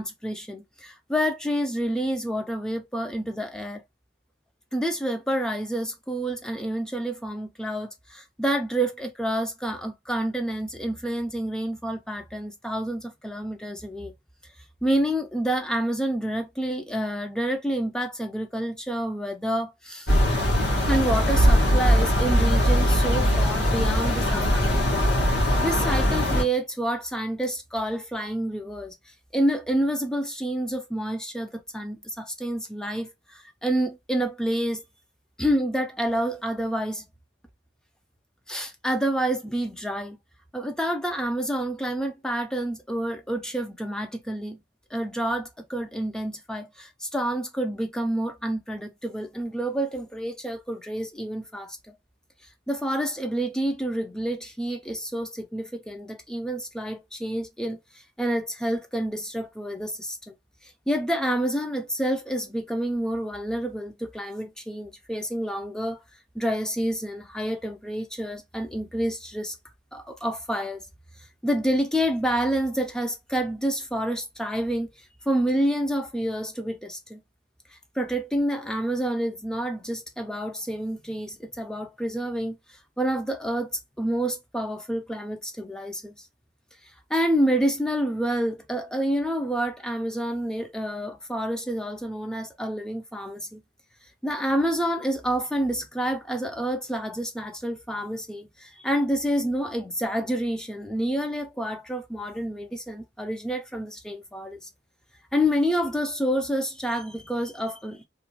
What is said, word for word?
transpiration, where trees release water vapor into the air. This vapor rises, cools, and eventually form clouds that drift across co- uh, continents, influencing rainfall patterns thousands of kilometers away. Meaning, the Amazon directly uh, directly impacts agriculture, weather, and water supplies in regions so far beyond the South America. This cycle creates what scientists call flying rivers, in- invisible streams of moisture that sun- sustains life in, in a place that allows otherwise otherwise be dry. Uh, Without the Amazon, climate patterns would, would shift dramatically. Uh, droughts could intensify, storms could become more unpredictable, and global temperature could rise even faster. The forest's ability to regulate heat is so significant that even slight change in, in its health can disrupt weather system. Yet the Amazon itself is becoming more vulnerable to climate change, facing longer, drier season, higher temperatures, and increased risk uh, of fires. The delicate balance that has kept this forest thriving for millions of years to be tested. Protecting the Amazon is not just about saving trees, it's about preserving one of the Earth's most powerful climate stabilizers. And medicinal wealth, uh, uh, you know what? Amazon na- uh, forest is also known as a living pharmacy. The Amazon is often described as the Earth's largest natural pharmacy, and this is no exaggeration. Nearly a quarter of modern medicines originate from this rainforest, and many of those sources track because of um,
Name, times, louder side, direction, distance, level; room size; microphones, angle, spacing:
voice 1, 0.0-3.8 4.7-14.1 14.8-20.1 20.9-25.0 25.3-28.9 29.3-34.8 35.4-37.0 38.5-40.2 40.5-44.6 44.9-52.0 52.7-57.8 58.2-60.3 60.9-66.0 66.3-69.6 69.9-70.9 71.4-74.9 75.3-77.2 78.0-82.6 83.0-86.1 87.1-93.6 94.2-104.7 105.3-108.1, right 1 dB, 5° left, 0.4 m, -28 dB
sound 1, 20.1-26.4, equal, 75° left, 1.0 m, -21 dB
2.4 x 2.1 x 2.9 m
head